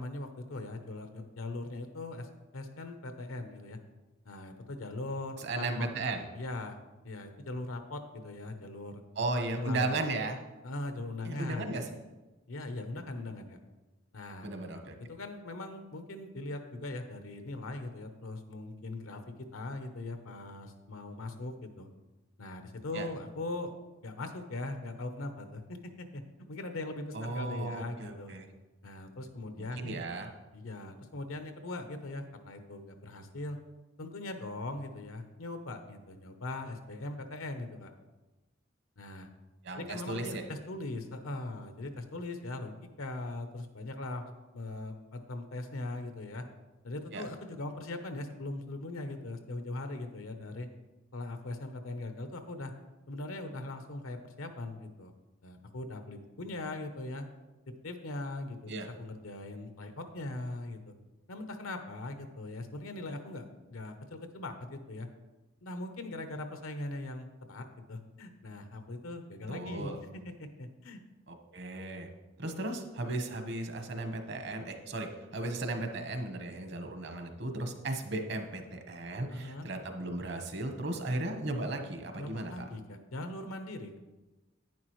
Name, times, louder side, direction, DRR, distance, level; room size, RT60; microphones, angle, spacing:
voice 1, 0.0-3.8 4.3-5.9 6.3-6.8 7.0-9.0 9.5-9.9 10.6-11.8 12.5-13.6 14.1-14.5 15.1-19.2 19.5-21.9 22.4-23.7 24.0-26.2 26.5-28.3 28.8-30.0 30.5-33.6 34.0-37.9 39.0-39.3 39.7-46.4 46.8-50.7 51.1-52.7 53.1-55.1 55.4-57.3 57.8-58.7 59.0-60.9 61.3-65.1 65.6-69.9 70.2-71.0 79.3-79.7 82.1-84.0, left 2 dB, 90° left, 7 dB, 0.8 m, -40 dB
voice 2, 5.4-6.3 9.2-10.4 11.2-11.9 14.4-14.9 22.9-23.1 27.1-28.5 29.6-30.3 39.6-40.4 47.1-47.2 58.7-58.9 69.5-70.0 71.3-72.1 72.4-82.7, right 2 dB, 55° right, 5 dB, 1.1 m, -35 dB
10.5 x 9.3 x 3.1 m, 1.1 s
head